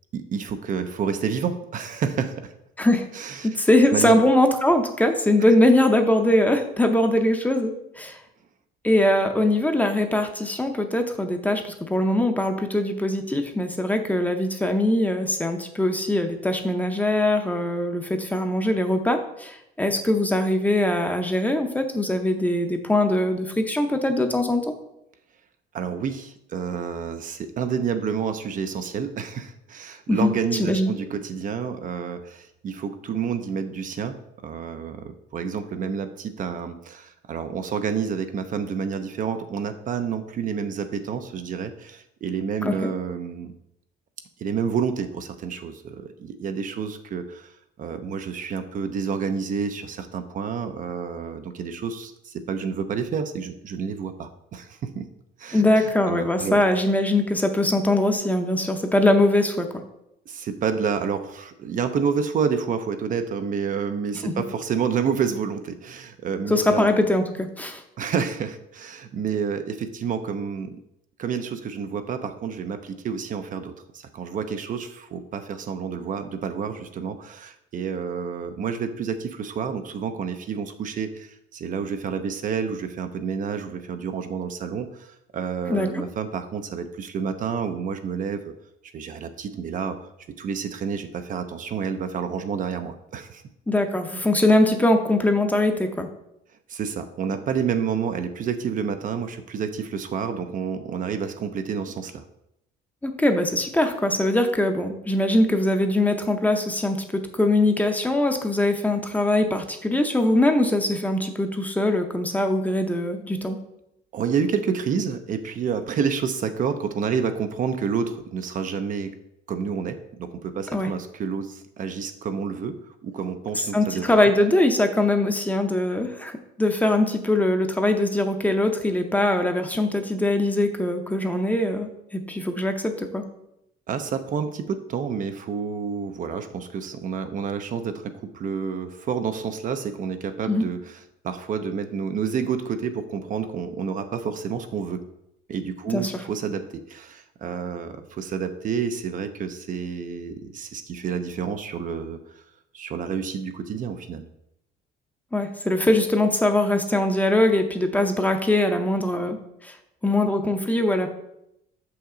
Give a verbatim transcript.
Il il faut que il faut rester vivant. Ouais, c'est c'est un bon mantra en tout cas, c'est une bonne manière d'aborder, heu, d'aborder les choses et heu, au niveau de la répartition peut-être des tâches, parce que pour le moment on parle plutôt du positif, mais c'est vrai que la vie de famille, heu, c'est un petit peu aussi, heu, les tâches ménagères, heu, le fait de faire à manger, les repas. Est-ce que vous arrivez à à gérer en fait? Vous avez des des points de de friction peut-être de temps en temps? Alors oui, heu, c'est indéniablement un sujet essentiel. Mmh mh. L'organisation J'imagine. du quotidien, heu, il faut que tout le monde y mette du sien. Heu, pour exemple, même la petite a un alors on s'organise avec ma femme de manière différente. On n'a pas non plus les mêmes appétences, je dirais et les mêmes, OK. hem et les mêmes volontés pour certaines choses. Heu, il y il y a des choses que, heu, moi je suis un peu désorganisé sur certains points, heu, donc il y a des choses, c'est pas que je ne veux pas les faire, c'est que je je ne les vois pas. D'accord, ouais, Voilà, bah, alors ça, j'imagine que ça peut s'entendre aussi, hein, bien sûr, c'est pas de la mauvaise foi, quoi. c'est pas de la alors il y a un peu de mauvaise foi des fois, faut être honnête, hein, mais heu, mais c'est pas forcément de la mauvaise volonté. Heu, Ce mais sera pas répété en tout cas. mais heu, effectivement, comme comme il y a des choses que je ne vois pas, par contre, je vais m'appliquer aussi à en faire d'autres. C'est-à-dire quand je vois quelque chose, faut pas faire semblant de le voir de pas le voir justement et heu, moi, je vais être plus actif le soir, donc souvent quand les filles vont se coucher, c'est là où je vais faire la vaisselle, où je vais faire un peu de ménage, où je vais faire du rangement dans le salon. Heu, ma D'accord. femme, par contre, ça va être plus le matin où moi je me lève, je vais gérer la petite, mais là, je vais tout laisser traîner, je vais pas faire attention et elle va faire le rangement derrière moi. D'accord, vous fonctionnez un petit peu en complémentarité, quoi. C'est ça, on n'a pas les mêmes moments, elle est plus active le matin, moi je suis plus actif le soir, donc on on arrive à se compléter dans ce sens-là. OK, bah, c'est super, quoi. Ça veut dire que bon, j'imagine que vous avez dû mettre en place aussi un petit peu de communication. Est-ce que vous avez fait un travail particulier sur vous-même ou ça s'est fait un petit peu tout seul, heu, comme ça, au gré de du temps? Oh, il y a eu quelques crises et puis après les choses s'accordent quand on arrive à comprendre que l'autre ne sera jamais comme nous on est, donc on peut pas s'attendre Ouais. à ce que l'autre agisse comme on le veut ou comme on pense nous C'est que un ça petit devrait travail de deuil ça quand même aussi, hein, de de faire un petit peu le le travail de se dire: «OK, l'autre il est pas, heu, la version peut-être idéalisée que que j'en ai, heu, et puis il faut que je l'accepte, quoi». Ah, ça prend un petit peu de temps, mais faut voilà, je pense que c on a on a la chance d'être un couple, heu, fort dans ce sens-là, c'est qu'on est capable Mmh mh. de parfois de mettre nos nos égos de côté pour comprendre qu'on on n'aura pas forcément ce qu'on veut et du Bien coup, sûr. faut s'adapter. Heu, faut s'adapter et c'est vrai que c'est c'est ce qui fait la différence sur le sur la réussite du quotidien, au final. Ouais, c'est le fait justement de savoir rester en dialogue et puis de pas se braquer à la moindre, heu, au moindre conflit ou à la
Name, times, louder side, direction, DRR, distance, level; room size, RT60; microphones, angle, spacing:
voice 1, 0.1-2.5 3.1-3.5 3.9-4.2 25.7-34.2 34.4-43.5 44.4-47.5 47.8-55.1 55.4-56.6 60.3-66.9 68.0-70.8 71.2-88.5 88.9-90.1 90.4-93.4 96.7-102.2 114.1-119.1 119.5-124.3 133.9-145.0 145.5-152.4 152.7-154.3, right 6 dB, 45° right, 8 dB, 0.5 m, -29 dB
voice 2, 3.4-8.2 8.8-24.7 30.1-30.3 30.6-30.9 42.6-42.8 55.5-59.8 64.2-64.4 66.5-67.8 85.7-86.0 93.7-96.1 103.0-113.6 120.7-120.9 123.6-133.3 140.5-140.6 145.9-146.2 155.3-159.4 159.6-159.8 160.0-161.1, left 1 dB, 10° left, 6 dB, 0.7 m, -22 dB
6.4 x 5.7 x 3.8 m, 0.81 s
cardioid pair, 140°, 19 cm